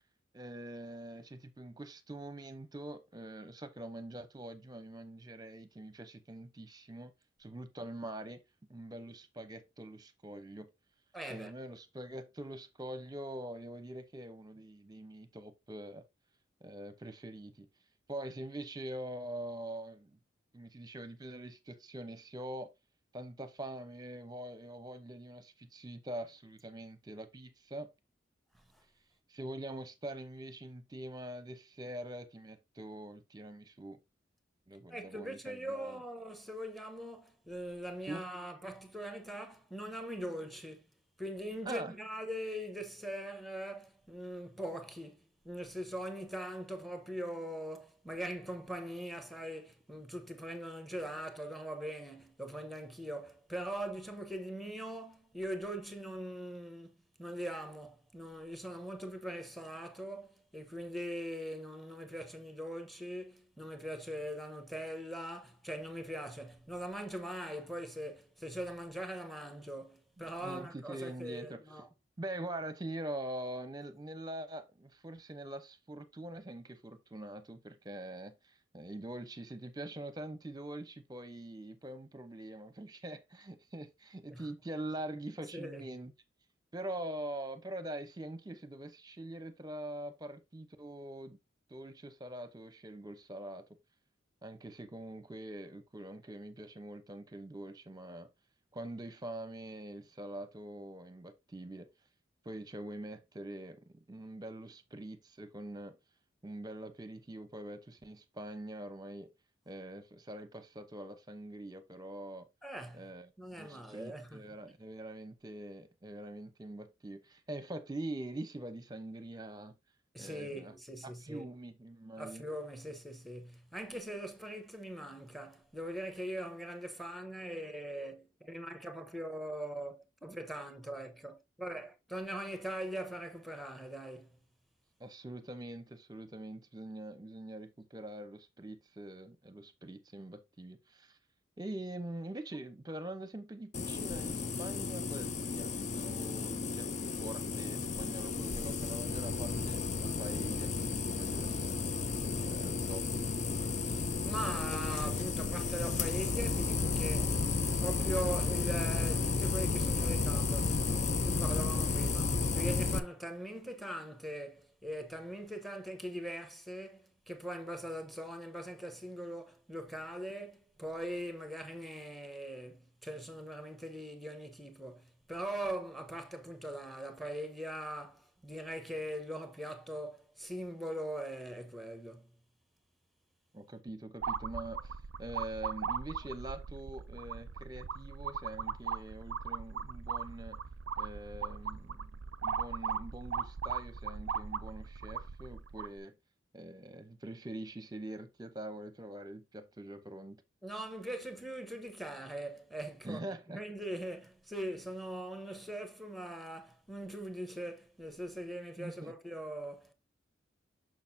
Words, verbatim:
Ehm, cioè tipo in questo momento, ehm, so che l'ho mangiato oggi, ma mi mangerei, che mi piace tantissimo, soprattutto al mare, un bello spaghetto allo scoglio. Eh Cioè, a beh, me lo spaghetto allo scoglio devo dire che è uno dei, dei miei top eh, preferiti. Poi se invece ho, come ti dicevo, dipende dalle situazioni, se ho tanta fame e vo- e ho voglia di una sfiziosità, assolutamente la pizza. Se vogliamo stare invece in tema dessert, ti metto il tiramisù da, da ecco, buon invece italiano. io, se vogliamo, eh, la Tu? mia particolarità, non amo i dolci, quindi in Ah, generale i dessert, eh, mm, pochi, nel senso ogni tanto proprio, magari in compagnia, sai, mm, tutti prendono il gelato, no va bene, lo prendo anch'io, però diciamo che di mio io i dolci non, non li amo, no, io sono molto più per il salato e quindi non, non mi piacciono i dolci, non mi piace la Nutella, cioè non mi piace, non la mangio mai, poi se, se c'è da mangiare la mangio, però è non una ti tiri cosa che indietro. no. Beh, guarda, ti dirò, nel- nella, forse nella sfortuna sei anche fortunato perché eh, i dolci, se ti piacciono tanto i dolci, poi, poi è un problema perché ti, ti allarghi Sì. facilmente. Però, però dai, sì, anch'io se dovessi scegliere tra partito dolce o salato, scelgo il salato. Anche se comunque quello- anche, mi piace molto anche il dolce, ma quando hai fame il salato è imbattibile. Poi cioè, vuoi mettere un bello spritz con un bel aperitivo, poi beh, tu sei in Spagna, ormai eh, sarai passato alla sangria, però Eh, eh, non è lo male, spritz è, eh. vera- è veramente, è veramente imbattibile. Eh, infatti lì, lì si va di sangria eh, Sì, a, sì, sì, a sì. fiumi, A immagino. fiume, sì, sì, sì. Anche se lo spritz mi manca. Devo dire che io ero un grande fan e, e mi manca proprio, proprio tanto, ecco. Vabbè, tornerò in Italia per recuperare, dai. Assolutamente, assolutamente, bisogna, bisogna recuperare lo spritz eh, e lo spritz è imbattibile. E mh, invece, parlando sempre di cucina, in Spagna, qual è il tuo piatto, il piatto forte spagnolo? Quello che lo fa la maggior parte, la paella, giusto? È il, è il top. Ma appunto a parte la paella ti dico che proprio il- tutte quelle che sono le tapas di cui parlavamo prima, perché ne fanno talmente tante e talmente tante anche diverse che poi in base alla zona, in base anche al singolo locale, poi magari ne, ce ne sono veramente di, di ogni tipo. Però a parte appunto la, la paella, direi che il loro piatto simbolo è è quello. Ho capito, ho capito, ma ehm, invece il lato eh, creativo, se anche oltre un, un buon, ehm, un buon, un buon gustaio, sei anche un buono chef, oppure eh, preferisci sederti a tavola e trovare il piatto già pronto? No, mi piace più giudicare, ecco, quindi eh, sì, sono uno chef ma un giudice, nel senso che mi piace proprio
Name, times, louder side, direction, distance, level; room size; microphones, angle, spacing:
voice 1, 0.3-7.1 7.4-8.4 8.7-10.7 11.3-16.0 16.6-17.7 18.1-20.2 20.5-22.7 23.1-27.9 29.3-34.0 34.7-36.0 38.1-38.2 41.7-41.9 70.2-71.6 72.2-86.1 86.7-91.4 91.7-93.6 94.4-98.3 98.7-101.9 102.4-106.0 106.4-109.3 109.7-112.5 112.9-119.7 120.2-120.7 121.0-122.4 135.0-141.2 141.6-151.8 152.4-153.3 183.5-190.6 191.0-192.1 192.4-196.1 196.5-200.4 203.0-203.6 208.8-209.1, right 1 dB, 20° right, 0.8 m, -44 dB
voice 2, 11.1-11.5 34.9-40.9 41.2-71.9 84.3-84.5 85.5-85.8 112.6-113.1 113.4-114.4 120.1-121.5 122.2-134.3 153.9-154.0 154.2-157.4 157.8-160.8 161.1-182.3 200.6-209.9, right 1 dB, ahead, 1.0 m, -41 dB
sound 1, 143.7-163.0, left 4 dB, 40° left, 0.5 m, -33 dB
sound 2, 184.2-196.0, right 6 dB, 75° right, 0.4 m, -38 dB
6.5 x 6.3 x 2.7 m
head